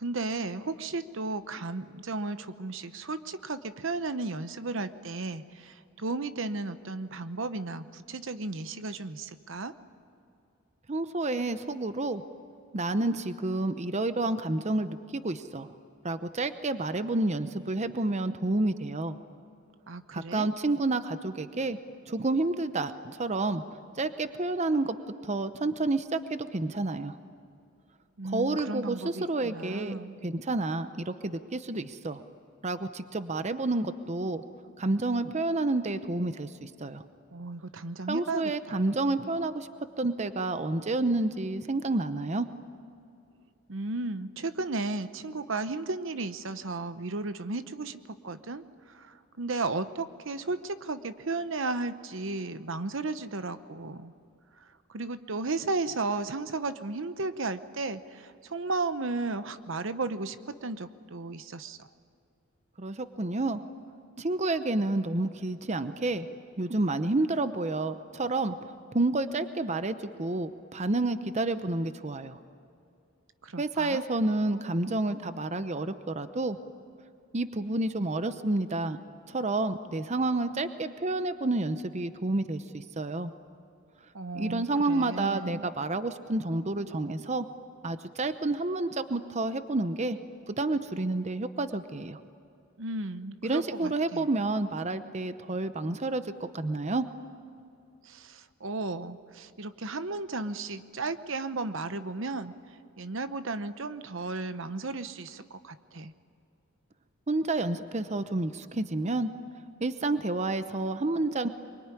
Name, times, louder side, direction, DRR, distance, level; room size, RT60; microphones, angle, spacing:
voice 1, 0.0-9.7 19.9-20.5 28.2-30.2 37.3-38.8 43.7-48.0 48.2-54.1 54.9-61.9 73.4-74.0 84.1-85.7 92.8-94.3 98.0-102.5 103.0-106.1, right 3 dB, 65° right, 11 dB, 0.9 m, -34 dB
voice 2, 10.9-12.2 12.7-15.7 16.0-19.2 20.1-21.8 22.1-23.6 24.0-25.0 25.2-27.2 28.2-32.2 32.6-34.4 34.8-37.0 38.1-39.7 40.0-42.5 62.8-63.6 64.2-66.3 66.6-68.6 68.9-72.4 73.6-76.6 77.3-79.0 79.3-83.3 84.3-87.5 87.8-90.2 90.5-92.2 93.4-97.1 107.3-109.3 109.8-111.5, right 2 dB, 35° right, 11 dB, 0.8 m, -29 dB
24.5 x 23.5 x 9.8 m, 2.5 s
head